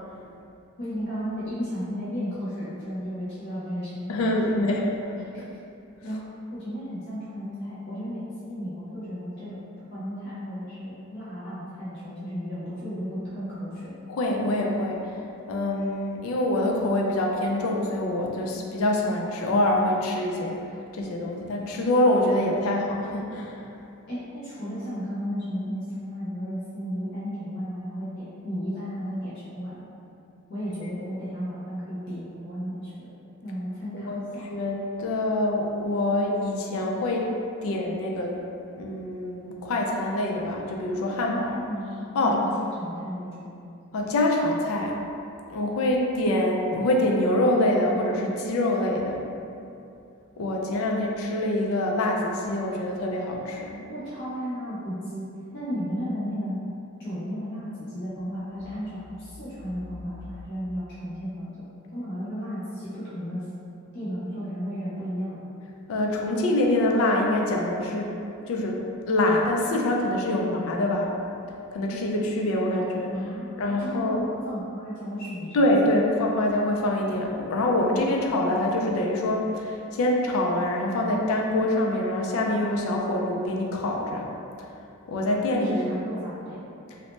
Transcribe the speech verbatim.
为您刚刚的印象在咽口水的时候，你有没有听到那个声音？没有。然后我觉得很像川菜，我觉得每次你描述这种这种川菜或者是辣辣菜的时候，就是忍不住就会吞口水。会，我也会。嗯，因为我的口味比较偏重，所以我就比较喜欢吃，偶尔会吃一些这些东西，但吃多了我觉得也不太好。哎，那除了像刚刚什么那些酸辣牛肉丝、米单品外卖，还会点，你一般还会点什么外卖？我也觉得我等一下晚饭可以点一个外卖什么的，让我们参考一下。我觉得我以前会点那个嗯快餐类的吧，就比如说汉堡。哦，哦，家常菜，我会点我会点牛肉类的或者是鸡肉类的。我前两天吃了一个辣子鸡，我觉得特别好吃。我超爱辣子鸡，那你们那的那个煮那个辣子鸡的方法，它是按照四川的方法做，还是按照重庆方做？他们好像说辣子鸡不同的地方做出来味道不一样。呃，重庆那边的辣应该讲的是就是辣，但四川可能是有麻的吧，可能这是一个区别，我感觉。然后放花椒水。对对，放花椒会放一点。然后我们这边炒的，它就是等于说先炒完，然后放在干锅上面，然后下面用小火炉给你烤着。我在店里，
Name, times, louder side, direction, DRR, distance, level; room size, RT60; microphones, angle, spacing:
voice 1, 0.8-4.1 4.5-4.7 5.1-5.3 6.0-6.2 6.5-9.6 9.9-13.9 24.1-29.8 30.5-33.1 33.4-34.5 41.2-41.9 42.2-43.5 53.9-55.3 55.5-56.6 57.0-61.5 61.9-63.5 63.9-65.4 73.0-75.6 85.5-86.6, equal, 55° left, -11 dB, 0.7 m, -34 dB
voice 2, 4.1-4.9 14.1-15.0 15.5-23.6 33.9-34.2 34.5-37.3 37.6-38.4 38.7-41.5 42.1-42.4 43.9-45.0 45.5-49.3 50.4-53.8 65.9-68.2 68.5-73.1 73.6-74.2 75.5-84.3 85.1-85.9 86.9-87.0, left 1 dB, 80° left, 0 dB, 0.4 m, -25 dB
2.7 x 2.1 x 3.0 m, 2.6 s
head